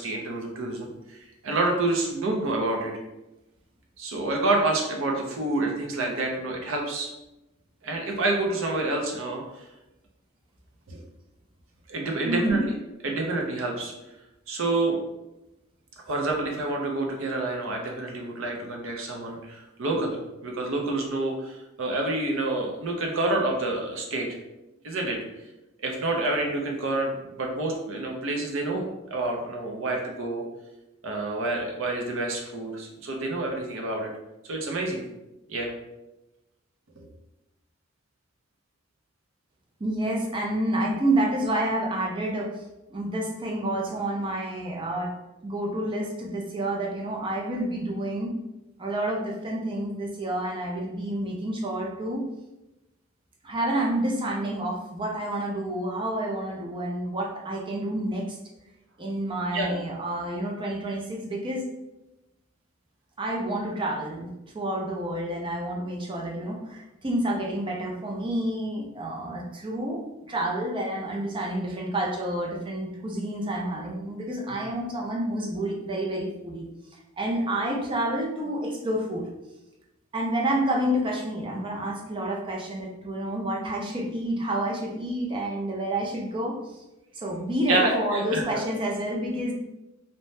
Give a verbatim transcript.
in terms of tourism, and a lot of tourists don't know about it. So I got asked about the food and things like that. You know, it helps. And if I go to somewhere else, you know, it, it definitely it definitely helps. So, for example, if I want to go to Kerala, you know, I definitely would like to contact someone local because locals know uh, every you know nook and corner of the state, isn't it? If not every nook and corner, but most you know places they know about you know where to go, uh, where where is the best food, so they know everything about it. So it's amazing. Yeah. Yes, and I think that is why I have added uh, this thing also on my uh, go-to list this year, that you know I will be doing a lot of different things this year, and I will be making sure to have an understanding of what I want to do, how I want to do, and what I can do next in Yeah. my uh, you know twenty twenty-six, because I want to travel throughout the world, and I want to make sure that you know things are getting better for me uh, through travel, where I'm understanding different culture, different cuisines I'm having, because I am someone who's very very very foodie, and I travel to explore food. And when I'm coming to Kashmir, I'm gonna ask a lot of questions to you know what I should eat, how I should eat, and where I should go. So be ready Yeah. for all those questions as well, because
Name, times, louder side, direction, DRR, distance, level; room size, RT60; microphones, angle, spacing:
voice 1, 0.0-2.9 4.0-7.1 7.8-9.7 10.9-11.0 11.9-12.7 13.0-13.9 14.5-15.0 16.1-24.3 24.8-25.2 25.8-28.9 29.1-30.4 31.0-34.1 34.4-35.0 35.5-35.7 59.5-59.8 87.7-88.6, right 2 dB, 70° right, 1 dB, 0.6 m, -28 dB
voice 2, 12.2-12.6 39.8-42.7 42.9-45.2 45.4-48.4 48.8-52.2 53.4-58.4 59.0-61.7 63.2-79.3 80.1-86.8 87.1-89.5, right 1 dB, 25° right, -1 dB, 0.4 m, -29 dB
2.7 x 2.1 x 3.1 m, 0.97 s
head